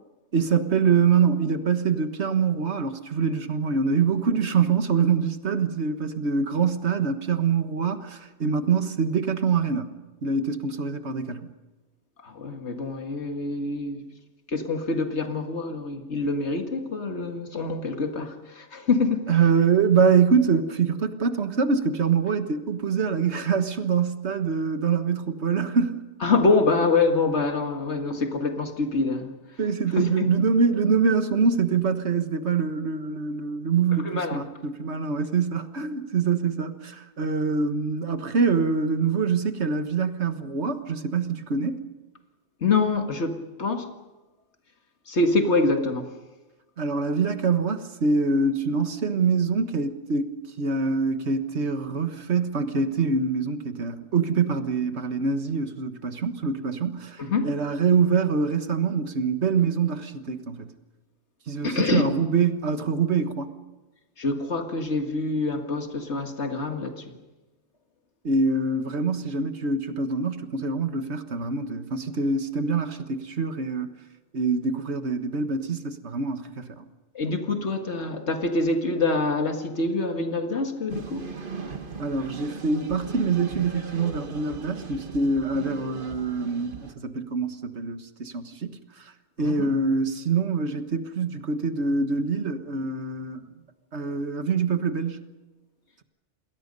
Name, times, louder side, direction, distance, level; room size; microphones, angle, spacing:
voice 1, 0.3-9.9 10.2-11.5 19.3-26.0 29.6-41.8 46.8-60.7 61.5-63.5 68.2-73.9 74.3-76.9 82.0-89.1 89.4-93.4 93.9-95.2, right 5 dB, 70° right, 1.7 m, -25 dB
voice 2, 12.2-14.0 14.5-19.3 26.2-29.4 30.0-30.3 34.0-34.4 42.6-43.9 45.1-46.1 57.2-57.5 61.6-62.2 64.2-67.1 77.1-81.3 89.4-89.7, left 3 dB, 75° left, 2.2 m, -25 dB
sound 1, 80.9-86.9, right 4 dB, 50° right, 1.6 m, -39 dB
28.0 x 21.0 x 5.4 m
omnidirectional pair, 1.2 m